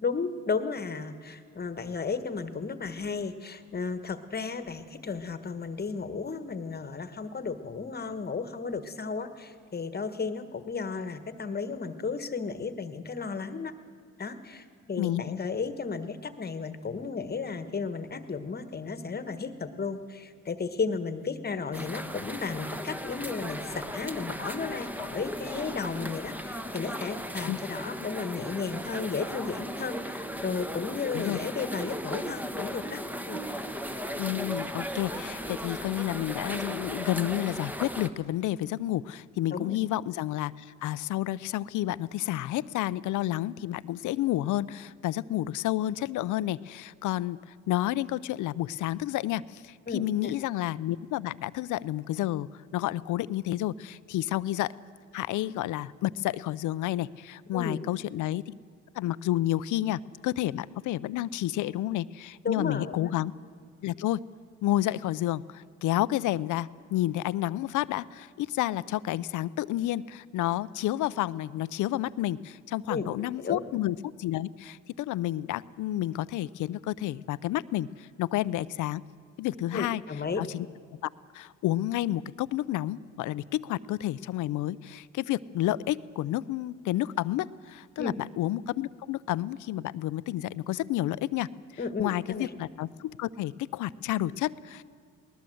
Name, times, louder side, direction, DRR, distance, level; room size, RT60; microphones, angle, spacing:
voice 1, 0.0-13.7 14.2-33.4 39.5-39.8 49.9-50.3 57.5-57.9 62.4-63.1 72.9-73.6 79.7-80.4 88.0-88.1 91.8-92.5, left 5 dB, 30° left, 11 dB, 1.4 m, -34 dB
sound 1, 21.7-38.1, equal, 5° right, 1.1 m, -36 dB
voice 2, 34.2-52.5 52.7-54.7 55.1-58.4 58.9-63.3 63.8-64.2 64.6-79.0 79.4-80.0 80.4-80.7 81.0-94.8, left 14 dB, 80° left, 18 dB, 0.6 m, -30 dB
20.0 x 19.5 x 7.8 m, 2.2 s
cardioid pair, 90°, 30 cm